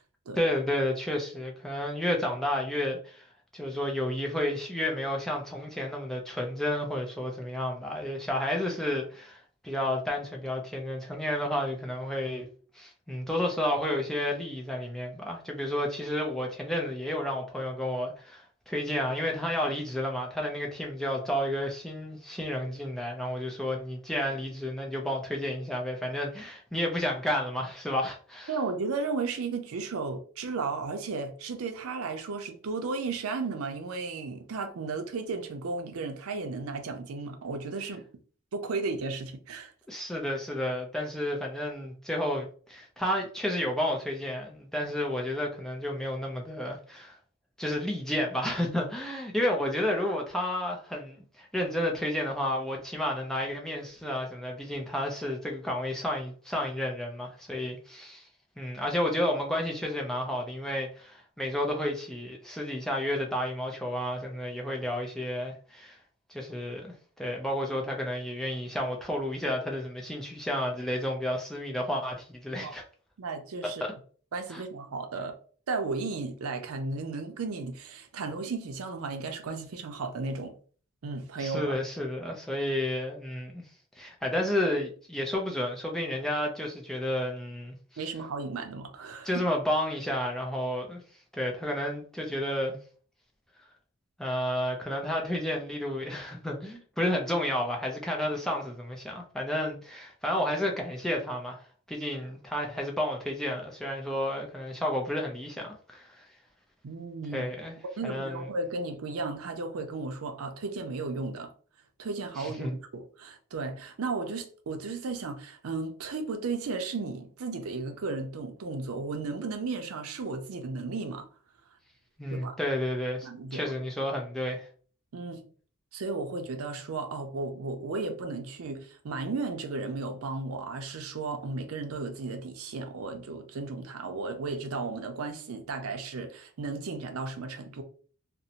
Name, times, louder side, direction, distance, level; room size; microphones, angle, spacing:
voice 1, 0.4-3.3 3.5-12.5 12.7-28.5 39.9-47.2 47.6-58.3 58.6-66.0 66.3-72.8 73.6-73.9 74.5-74.6 81.4-83.6 84.0-87.7 89.2-91.0 91.3-92.8 94.2-106.3 107.3-107.7 108.0-108.4 112.4-112.8 122.2-124.7, left 1 dB, ahead, 0.4 m, -31 dB
voice 2, 28.5-38.0 38.5-39.7 44.8-44.9 72.6-72.7 73.2-73.8 74.3-75.3 75.7-80.5 81.0-81.7 88.0-89.4 106.8-107.5 108.0-111.5 112.0-121.3 122.3-122.5 123.2-123.7 125.1-125.4 125.9-137.8, right 3 dB, 85° right, 0.5 m, -34 dB
2.6 x 2.0 x 2.8 m
head